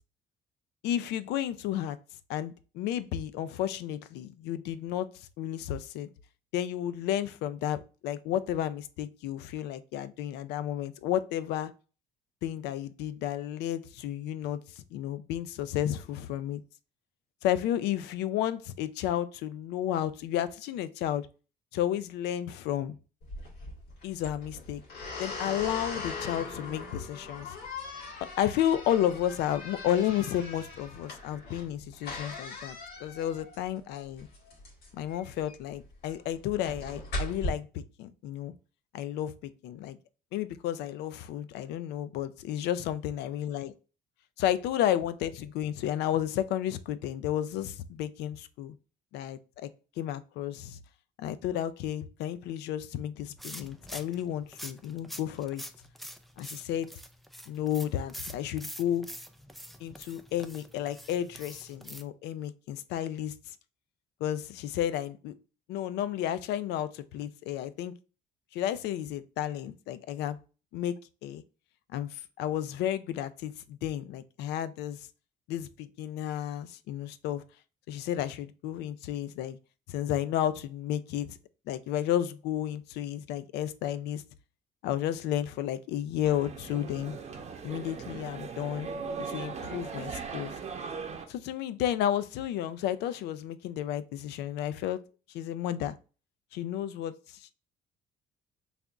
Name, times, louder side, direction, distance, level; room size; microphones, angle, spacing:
voice 1, 0.8-2.0 2.3-6.1 6.5-11.7 12.4-16.6 17.4-21.3 21.7-23.0 24.0-24.8 25.2-27.6 28.4-32.8 33.0-34.3 34.9-38.5 38.9-40.0 40.3-43.7 44.4-48.7 49.1-49.7 50.0-50.8 51.2-55.6 56.4-56.9 57.5-59.1 59.8-63.6 64.2-65.3 65.7-67.9 68.5-70.4 70.7-71.0 71.2-71.4 71.9-75.1 75.5-77.4 77.9-79.6 79.9-81.4 81.7-84.2 84.8-87.2 87.6-88.9 89.2-90.5 91.3-95.0 95.3-95.9 96.5-97.5, left 11 dB, 85° left, 0.4 m, -32 dB
sound 1, 23.2-37.5, left 2 dB, 65° left, 1.5 m, -40 dB
sound 2, 53.4-62.0, equal, ahead, 0.3 m, -45 dB
sound 3, 86.2-91.2, right 5 dB, 40° right, 0.8 m, -39 dB
3.4 x 2.4 x 3.8 m
cardioid pair, 110°, 17 cm